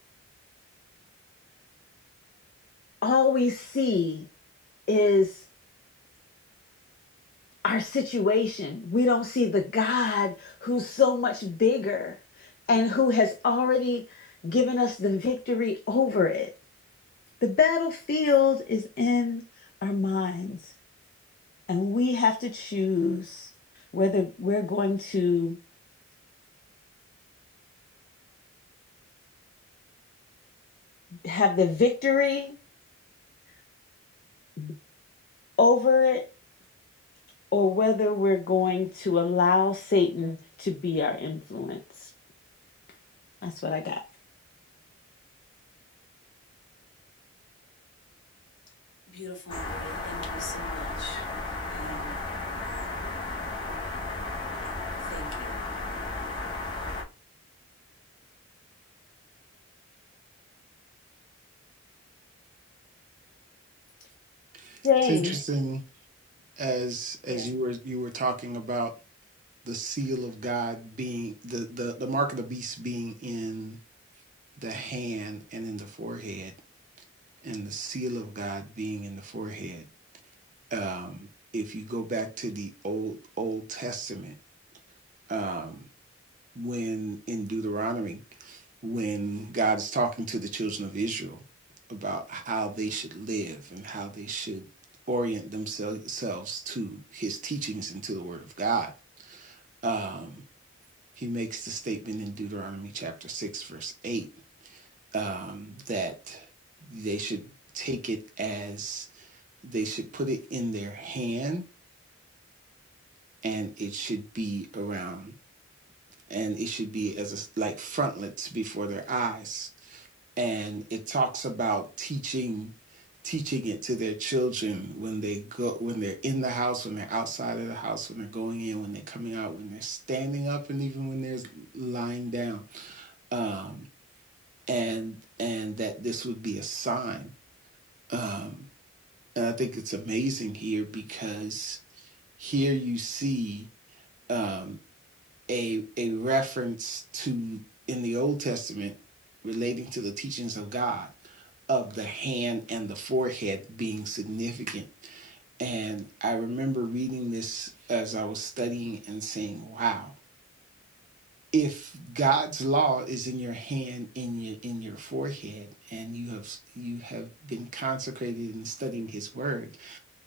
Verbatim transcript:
all we see is our situation. We don't see the God who's so much bigger and who has already given us the victory over it. The battlefield is in our minds, and we have to choose whether we're going to have the victory over it, or whether we're going to allow Satan to be our influence. That's what I got. Beautiful. Thank you so much. Um, thank you. It's interesting as as you were you were talking about the seal of God being the, the, the mark of the beast being in the hand and in the forehead, and the seal of God being in the forehead. Um, if you go back to the Old Old Testament, um, when in Deuteronomy, when God is talking to the children of Israel about how they should live and how they should orient themselves to his teachings and to the word of God, um, he makes the statement in Deuteronomy chapter six, verse eight, um, that they should take it as, they should put it in their hand, and it should be around, and it should be as a, like frontlets before their eyes. And it talks about teaching teaching it to their children when they go, when they're in the house, when they're outside of the house, when they're going in, when they're coming out, when they're standing up, and even when they're lying down. Um, and and that this would be a sign. Um, and I think it's amazing here, because here you see um, a a reference to, in the Old Testament, relating to the teachings of God, of the hand and the forehead being significant. And I remember reading this as I was studying and saying, wow, if God's law is in your hand, in your in your forehead, and you have you have been consecrated in studying his word,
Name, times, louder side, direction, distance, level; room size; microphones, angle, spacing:
voice 1, 3.0-4.3 4.9-5.4 7.6-16.5 17.4-19.4 19.8-20.7 21.7-23.5 23.9-25.6 31.2-32.6 34.6-34.7 35.6-36.2 37.5-42.1 43.4-44.0 64.8-65.4, left 4 dB, 45° left, 0.3 m, -25 dB
voice 2, 49.1-51.3 51.7-52.2 55.0-55.6 65.1-65.4 67.3-67.5, left 2 dB, 65° left, 1.2 m, -41 dB
sound 1, 49.5-57.0, left 2 dB, 25° left, 0.7 m, -34 dB
voice 3, 65.1-65.8 66.6-68.9 69.6-73.8 74.6-76.5 77.4-79.8 80.7-81.3 81.5-84.3 85.3-85.9 86.6-91.4 91.9-94.7 95.1-98.9 99.2-99.6 99.8-100.4 101.2-104.3 104.7-104.8 105.1-106.5 106.9-109.3 109.6-111.7 113.4-115.3 116.3-120.1 120.4-122.7 123.2-133.9 134.7-137.3 138.1-138.7 139.4-141.8 142.4-143.7 144.3-144.8 145.5-147.6 147.9-148.9 149.4-151.4 151.7-160.1 161.5-170.0, right 2 dB, 35° right, 0.5 m, -32 dB
3.8 x 2.1 x 3.5 m
head